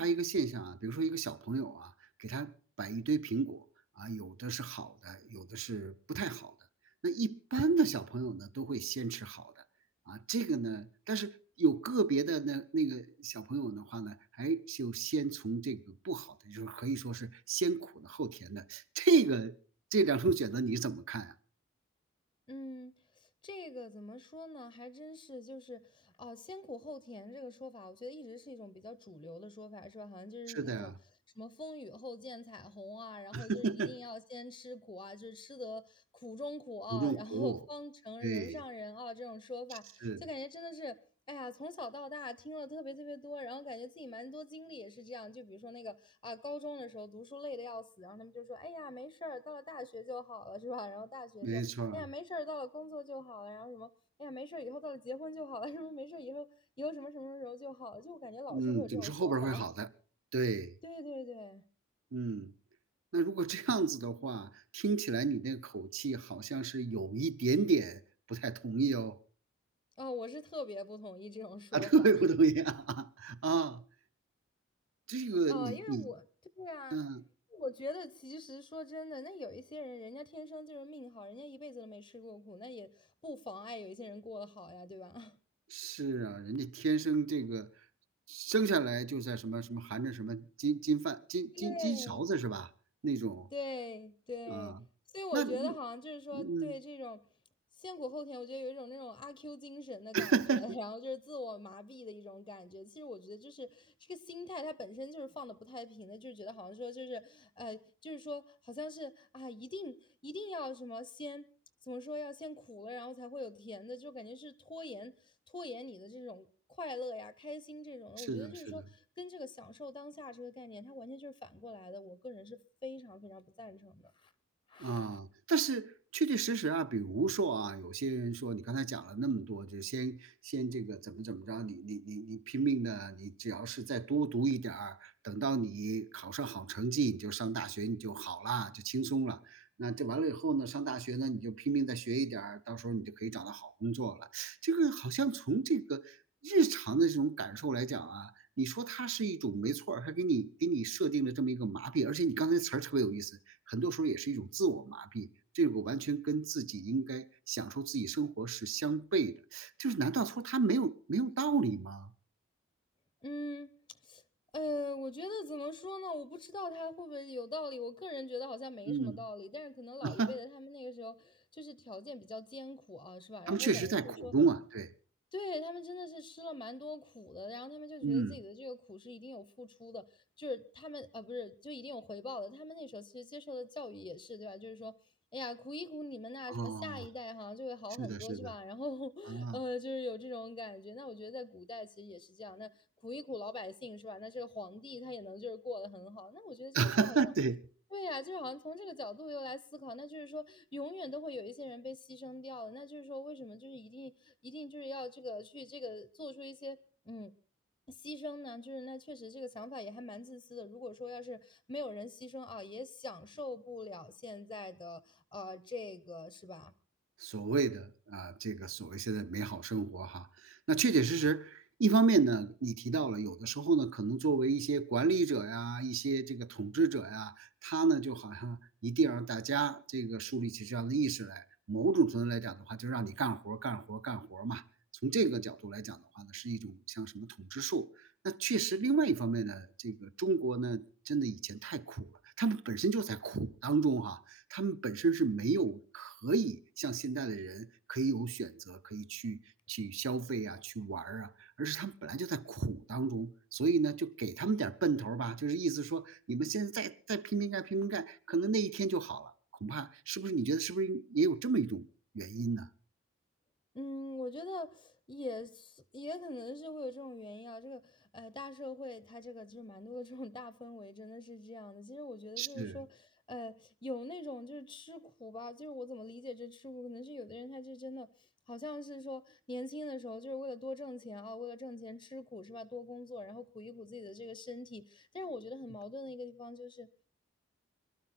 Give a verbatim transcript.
他一个现象啊，比如说一个小朋友啊，给他摆一堆苹果啊，有的是好的，有的是不太好的。那一般的小朋友呢，都会先吃好的啊，这个呢，但是有个别的那那个小朋友的话呢，还就先从这个不好的，就是可以说是先苦的后甜的，这个这两种选择你怎么看啊？嗯，这个怎么说呢？还真是就是，哦，先苦后甜这个说法，我觉得一直是一种比较主流的说法，是吧？好像就是什么说是的呀，什么风雨后见彩虹啊，然后就是一定要先吃苦啊，就是吃得苦中苦啊，苦中然后苦，方成人对，上人啊，这种说法，就是，感觉真的是。哎呀，从小到大听了特别特别多，然后感觉自己蛮多经历也是这样。就比如说那个啊，高中的时候读书累得要死，然后他们就说："哎呀，没事儿，到了大学就好了，是吧？"然后大学就：“哎呀，没错儿，没事儿，到了工作就好了。"然后什么哎呀，没事儿，以后到了结婚就好了，什么没事儿，以后以后什么什么时候就好了，就我感觉老是会嗯，有这种总是后边儿会说法。好的，对。对对对，嗯，那如果这样子的话，听起来你那个口气好像是有一点点不太同意哦。哦，我是特别不同意这种啊，特别说法。不同意啊，啊，这个哦，因为你你我对啊，嗯，我觉得其实说真的，那有一些人，人家天生就是命好，人家一辈子都没吃过苦，那也不妨碍有一些人过得好呀，对吧？是啊，人家天生这个生下来就在什么什么含着什么金金饭金金金勺对。子是吧？那种，对对，啊，所以我觉得那你好像就是说，对嗯，这种先苦后甜，我觉得有一种那种阿 Q 精神的感觉，然后就是自我麻痹的一种感觉。其实我觉得就是这个心态，它本身就是放的不太平的，就是觉得好像说就是呃，就是说好像是啊，一定一定要什么先怎么说，要先苦了，然后才会有甜的，就感觉是拖延拖延你的这种快乐呀、开心这种的。我是觉得就是说，的是的。跟这个享受当下这个概念，它完全就是反过来的。我个人是非常非常不赞成的。啊，但是确确实实啊，比如说啊，有些人说你刚才讲了那么多，就先先这个怎么怎么着，你你你你拼命的，你只要是再多读一点儿，等到你考上好成绩，你就上大学你就好啦，就轻松了。那这完了以后呢，上大学呢，你就拼命再学一点儿，到时候你就可以找到好工作了。这个好像从这个日常的这种感受来讲啊，你说它是一种没错儿，它给你给你设定了这么一个麻痹，而且你刚才词儿特别有意思，很多时候也是一种自我麻痹，这个完全跟自己应该享受自己生活是相悖的。就是难道说它没有没有道理吗？嗯，呃，我觉得怎么说呢？我不知道他会不会有道理。我个人觉得好像没什么嗯，道理，但是可能老一辈的他们那个时候就是条件比较艰苦啊，是吧？他们然后感确实在觉就是说，苦中啊，对，对，他们真的是吃了蛮多苦的，然后他们就觉得自己嗯，的这个苦是一定有付出的，就是他们呃不是就一定有回报的。他们那时候其实接受的教育也是，对吧？就是说，哎呀，苦一苦你们呐，什么下一哦，代好像就会好是很多，的是的，是吧？然后啊，呃，就是有这种感觉。那我觉得在古代其实也是这样，那苦一苦老百姓是吧？那这个皇帝他也能就是过得很好。那我觉得就是说好像对，对呀，就是好像从这个角度又来思考，那就是说永远都会有一些人被牺牲掉的，那就是说为什么就是一定一定就是要这个去这个做出一些嗯牺牲呢？就是那确实这个想法也还蛮自私的。如果说要是没有人牺牲啊，也享受不了现在的呃这个是吧？所谓的啊，这个所谓现在美好生活哈，那确确实实，一方面呢，你提到了有的时候呢，可能作为一些管理者呀，一些这个统治者呀，他呢就好像一定要让大家这个树立起这样的意识来。某种程度来讲的话，就让你干活儿干活儿干活儿嘛。从这个角度来讲的话呢，是一种像什么统治术。那确实，另外一方面呢，这个中国呢，真的以前太苦了，他们本身就在苦当中哈，他们本身是没有可以像现在的人可以有选择，可以去去消费啊，去玩儿啊，而是他们本来就在苦当中，所以呢，就给他们点儿奔头儿吧，就是意思说你们现在再再拼命干拼命干，可能那一天就好了。恐怕是不是你觉得是不是也有这么一种原因呢？嗯，我觉得也是也可能是会有这种原因啊。这个呃，大社会它这个就是蛮多的这种大氛围，真的是这样的。其实我觉得就是说，是，呃，有那种就是吃苦吧，就是我怎么理解这吃苦，可能是有的人他是真的好像是说年轻的时候就是为了多挣钱啊，为了挣钱吃苦是吧？多工作，然后苦一苦自己的这个身体。但是我觉得很矛盾的一个地方就是。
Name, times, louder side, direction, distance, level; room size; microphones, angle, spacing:
voice 1, 0.0-1.9 2.2-2.5 2.8-3.6 4.0-6.5 7.0-9.5 10.1-19.6 19.9-21.3 30.5-30.9 33.3-33.9 36.9-37.6 38.2-38.6 40.0-40.2 51.4-52.0 58.5-59.9 60.3-60.7 62.1-62.5 63.1-68.0 68.3-69.2 71.7-73.8 75.1-76.1 76.9-77.2 85.7-87.7 88.3-92.7 93.0-93.5 94.5-94.7 95.3-95.7 96.3-96.7 100.1-100.6 118.2-118.8 124.8-130.2 130.4-146.1 146.4-148.3 148.6-153.4 153.7-155.3 155.5-162.1 168.9-169.2 170.0-170.3 173.5-174.9 178.0-178.4 186.5-187.1 188.0-188.5 189.3-189.6 196.7-197.6 217.2-234.6 235.0-237.9 238.2-242.1 242.4-249.4 249.7-251.3 251.6-259.3 259.6-261.9 262.1-262.7 272.4-272.8, right 4 dB, 90° right, 0.6 m, -33 dB
voice 2, 22.5-22.9 23.4-30.9 31.4-41.0 41.3-51.6 51.9-53.9 54.2-56.5 56.8-59.7 60.8-61.6 70.0-72.3 75.5-76.2 76.6-77.0 77.5-82.9 83.2-85.4 91.5-92.2 93.5-94.8 95.1-97.2 97.8-111.5 111.8-115.1 115.5-116.5 116.8-124.3 124.7-125.1 163.2-163.8 164.0-164.2 164.5-174.3 175.3-184.9 185.3-192.7 193.0-197.3 197.9-206.8 207.1-207.3 208.0-216.7 263.7-278.1 278.5-286.9, left 2 dB, 25° left, 0.7 m, -43 dB
22.5 x 12.5 x 4.2 m
head